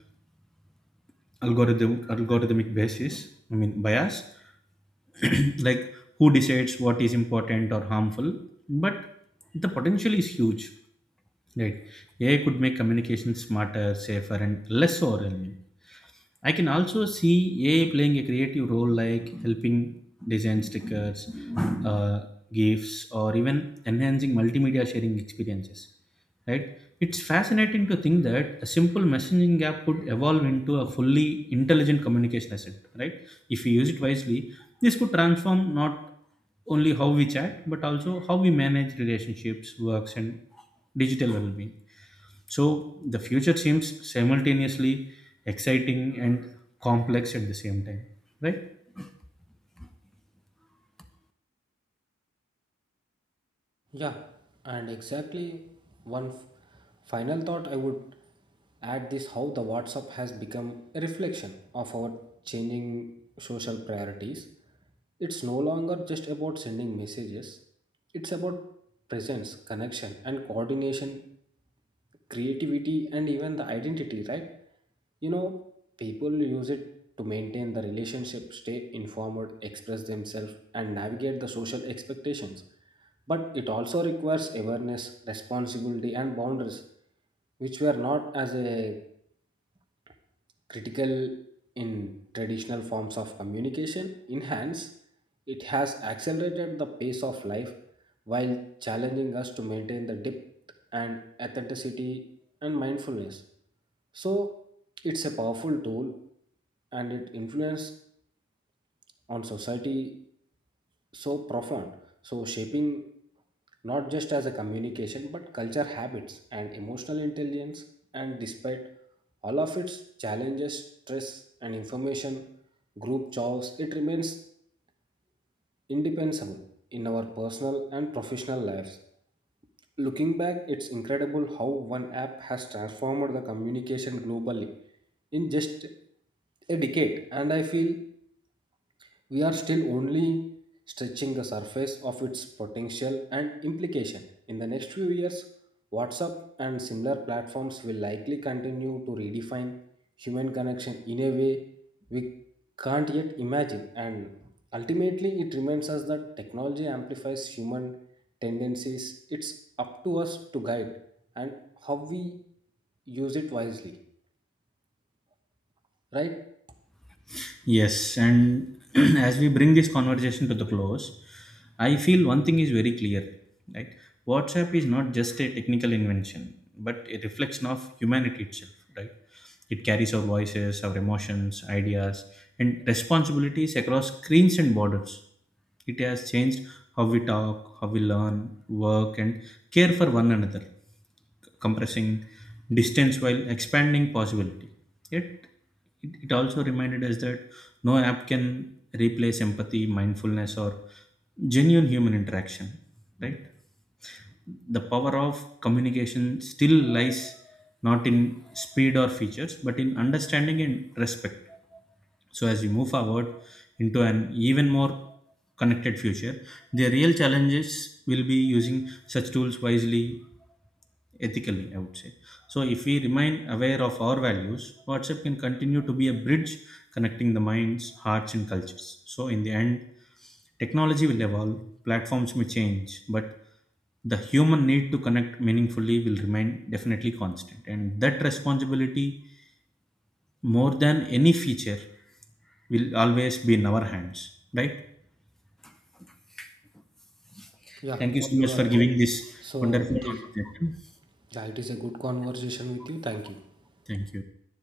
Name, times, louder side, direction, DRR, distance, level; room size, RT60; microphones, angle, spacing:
voice 1, 1.4-4.2 5.2-5.8 6.2-8.4 8.7-9.0 9.5-10.7 11.6-15.5 15.9-16.0 16.4-19.9 20.2-25.9 26.5-26.7 27.0-32.6 32.9-33.1 33.5-34.4 34.8-36.0 36.7-40.4 40.9-41.7 42.5-45.0 45.5-46.5 46.8-48.0 48.4-48.6 49.0-49.1 167.3-168.7 168.9-171.5 171.8-173.2 173.7-173.9 174.3-178.6 179.0-179.1 179.7-182.2 182.6-185.2 185.9-190.6 191.6-192.2 192.7-194.5 195.1-195.3 196.0-198.7 198.9-200.7 201.4-202.8 203.2-203.4 204.0-204.2 204.5-207.4 207.8-211.3 212.3-215.0 215.6-220.2 221.2-229.8 230.6-231.6 231.9-233.3 234.0-239.1 240.4-241.8 242.7-244.7 246.4-246.5 247.4-250.7 253.9-254.2, equal, ahead, 6 dB, 0.6 m, -25 dB
voice 2, 54.6-55.6 56.1-56.4 57.1-58.0 58.8-62.1 62.5-63.0 63.4-64.5 65.2-67.6 68.1-68.6 69.1-71.2 72.3-74.4 75.2-75.5 76.0-76.8 77.2-82.5 83.3-86.8 87.6-88.9 90.7-91.3 91.8-94.9 95.5-97.7 98.3-100.3 100.9-102.2 102.6-103.4 104.1-104.5 105.0-106.1 106.9-107.9 109.3-110.1 111.1-111.9 112.2-113.0 113.8-117.8 118.1-118.8 119.4-122.4 123.0-124.3 125.9-126.6 126.9-129.0 130.0-134.7 135.3-135.9 136.7-138.0 139.3-140.4 141.0-144.2 144.5-145.4 145.9-149.7 150.2-151.6 152.1-152.2 152.8-154.3 154.7-157.9 158.4-159.5 159.8-160.9 161.4-161.5 161.8-162.4 163.1-163.9 166.1-166.3 247.8-248.0 248.3-248.8 249.4-250.2 251.3-253.4, right 1 dB, 20° right, 7 dB, 1.0 m, -31 dB
11.5 x 10.0 x 4.7 m, 0.68 s
head